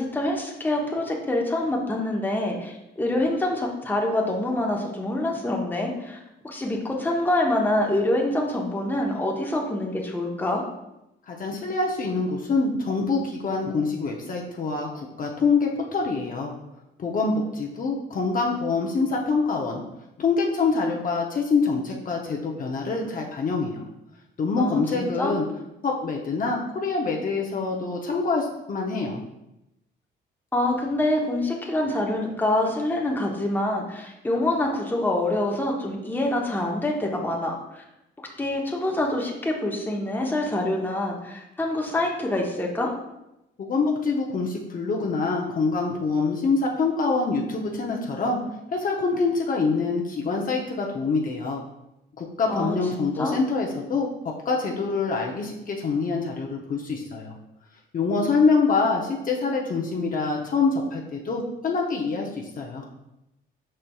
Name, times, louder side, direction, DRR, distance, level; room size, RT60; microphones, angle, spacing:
voice 1, 0.0-6.2 6.4-10.6 24.6-25.3 30.5-37.8 38.4-42.9 52.5-53.4, left 1 dB, 10° left, -1 dB, 0.8 m, -26 dB
voice 2, 11.3-16.5 17.0-19.8 20.2-23.8 24.4-25.5 25.8-29.2 43.6-48.4 48.7-51.6 52.2-54.1 54.4-57.3 57.9-62.8, left 4 dB, 45° left, -1 dB, 0.6 m, -25 dB
5.0 x 4.3 x 2.3 m, 0.90 s
cardioid pair, 90°, 20 cm